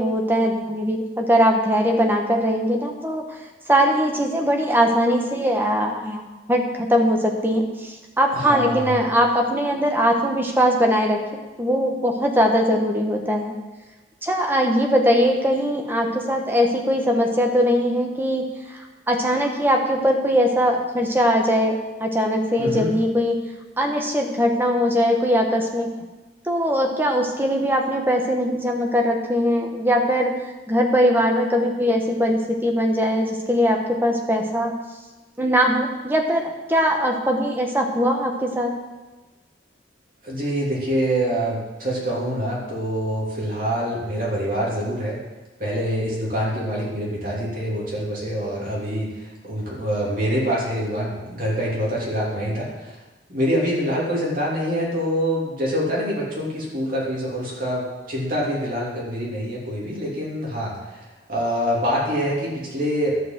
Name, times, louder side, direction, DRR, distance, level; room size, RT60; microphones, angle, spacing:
voice 1, 0.0-3.2 3.7-6.2 6.5-11.2 11.6-13.5 14.2-18.5 18.7-18.8 19.1-23.4 23.8-25.9 26.5-30.3 30.7-34.7 35.4-38.7, equal, 10° right, 2 dB, 1.1 m, -21 dB
voice 2, 8.3-9.0 22.6-22.9 40.2-45.2 45.6-52.9 53.3-60.7 61.3-63.2, equal, 45° right, -5 dB, 3.2 m, -25 dB
11.5 x 4.8 x 7.8 m, 1.2 s
head